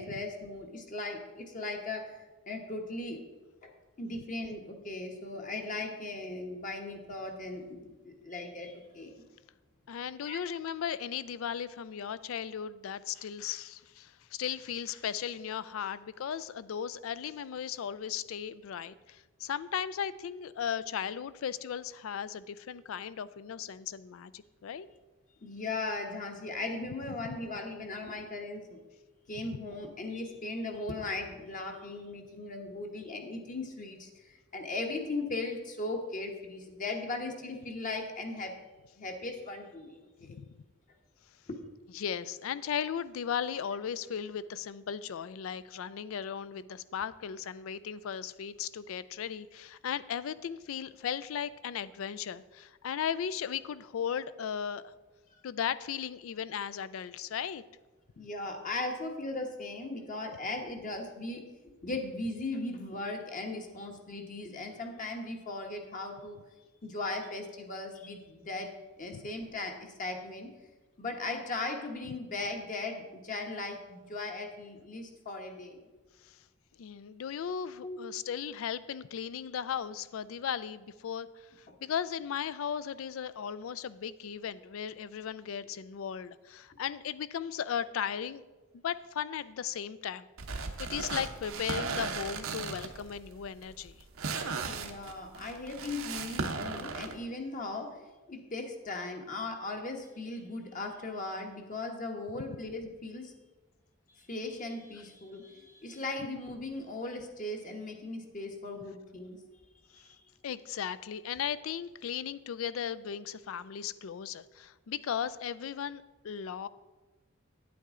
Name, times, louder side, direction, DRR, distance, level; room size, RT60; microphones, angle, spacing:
voice 1, 0.0-3.2 3.6-3.7 4.0-9.1 10.3-10.4 25.4-28.8 29.3-34.2 34.5-38.5 39.0-40.4 41.5-41.6 58.2-61.5 61.8-66.4 66.8-68.7 69.0-70.5 71.0-75.8 77.8-78.0 81.7-81.8 94.7-103.3 104.1-109.4 109.9-110.1, left 2 dB, 40° left, 3 dB, 1.1 m, -38 dB
voice 2, 9.9-24.9 29.4-29.5 40.2-40.5 41.9-54.8 55.4-57.6 76.8-81.3 81.6-88.4 88.8-90.3 90.5-94.0 110.4-116.7, left 8 dB, 75° left, 16 dB, 0.4 m, -36 dB
sound 1, 90.4-97.1, right 4 dB, 80° right, 0.8 m, -37 dB
9.5 x 8.5 x 3.7 m, 1.2 s
head